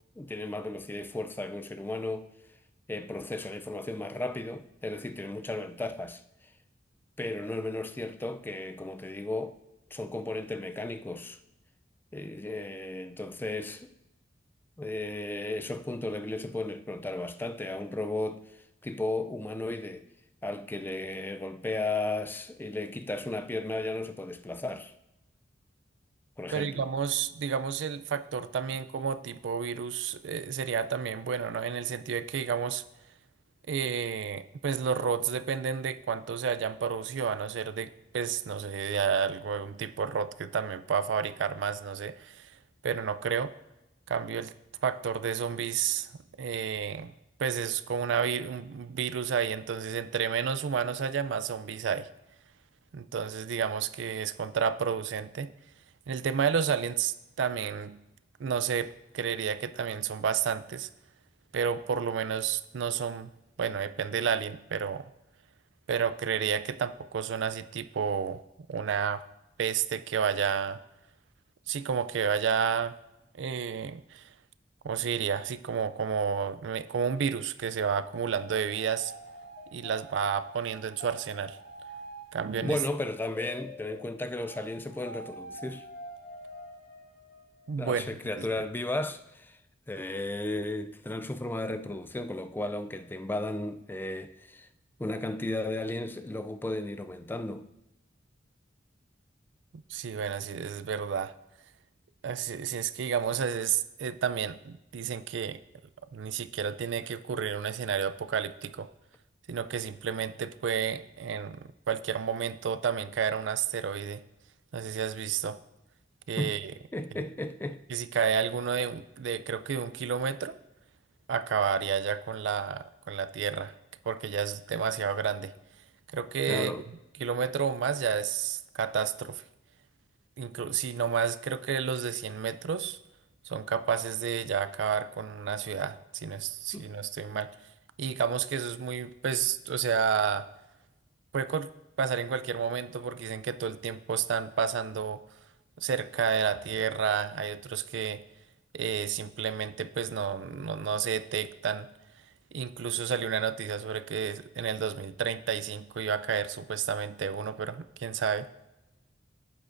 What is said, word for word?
tienen más velocidad y fuerza que un ser humano, eh, procesan la información más rápido, es decir, tienen muchas ventajas. Pero no es menos cierto que, como te digo, son componentes mecánicos. Eh, entonces, eh, esos puntos débiles se pueden explotar bastante. A un robot tipo humanoide al que le golpeas y le quitas una pierna ya no se puede desplazar, por Pero ejemplo. digamos, digamos el factor también como tipo virus eh, sería también bueno, ¿no? En el sentido de que, digamos, eh, pues los robots dependen de cuánto se hayan producido, a no ser de, pues, no sé, de algo, un tipo de robot que también pueda fabricar más, no sé, pero no creo. Cambio el factor de zombies, eh, pues es como una vi- un virus ahí, entonces entre menos humanos haya, más zombies hay. Entonces digamos que es contraproducente. En el tema de los aliens también, no sé, creería que también son bastantes, pero por lo menos no son, bueno, depende del alien, pero, pero creería que tampoco son así tipo una peste que vaya, sí, como que vaya, eh, ¿cómo se diría? Así como, como, me- como un virus que se va acumulando de vidas y las va poniendo en su arsenal. Cambio en Bueno, pero también ten en cuenta que los aliens se pueden reproducir. Las bueno, eh, criaturas vivas eh, tendrán su forma de reproducción, con lo cual, aunque te invadan eh, una cantidad de aliens, luego pueden ir aumentando. sí, bueno, sí, es verdad. Así, sí, es que digamos, a veces eh, también dicen que ni siquiera tiene que ocurrir un escenario apocalíptico, sino que simplemente puede en cualquier momento también caer un asteroide. No sé si has visto que, que, que si cae alguno de, un- de creo que de un kilómetro, acabaría ya con la, con la Tierra, porque ya es demasiado grande. Creo que Claro. kilómetro o más ya es catástrofe. Inclu sí, nomás creo que los de cien metros son capaces de ya acabar con una ciudad, si no, es- si no estoy mal. Y digamos que eso es muy, pues, o sea, puede col- pasar en cualquier momento porque dicen que todo el tiempo están pasando cerca de la Tierra, hay otros que eh, simplemente pues no, no, no se detectan. Incluso salió una noticia sobre que en el dos mil treinta y cinco iba a caer supuestamente uno, pero quién sabe.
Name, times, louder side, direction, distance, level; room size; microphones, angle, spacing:
voice 1, 0.2-2.3 2.9-6.5 7.2-9.6 9.9-11.4 12.1-13.9 14.8-20.0 20.4-24.9 26.4-26.9 82.6-85.9 87.8-89.6 89.9-94.7 95.0-97.7 116.4-116.5 116.9-117.8 126.5-126.8 136.7-136.9, left 2 dB, 10° left, 0.3 m, -34 dB
voice 2, 26.5-32.8 33.7-42.5 42.8-43.5 44.1-44.5 44.8-46.1 46.4-47.1 47.4-52.1 52.9-55.5 56.1-58.0 58.4-60.9 61.5-63.3 63.6-65.1 65.9-68.4 68.7-69.2 69.6-70.8 71.7-72.9 73.4-74.3 74.8-79.1 79.7-81.6 82.3-82.8 87.7-88.0 88.4-88.5 99.9-101.3 102.2-105.6 106.1-108.9 109.5-114.2 114.7-115.6 116.3-116.7 117.9-120.5 121.3-123.7 124.1-125.5 126.1-126.7 127.2-129.4 130.4-133.0 133.4-137.5 138.0-140.5 141.3-141.7 142.0-145.2 145.8-148.2 148.7-151.9 152.5-158.5, right 7 dB, 80° right, 0.4 m, -30 dB
sound 1, 78.1-87.9, right 1 dB, 45° left, 1.5 m, -47 dB
12.0 x 8.6 x 2.6 m
head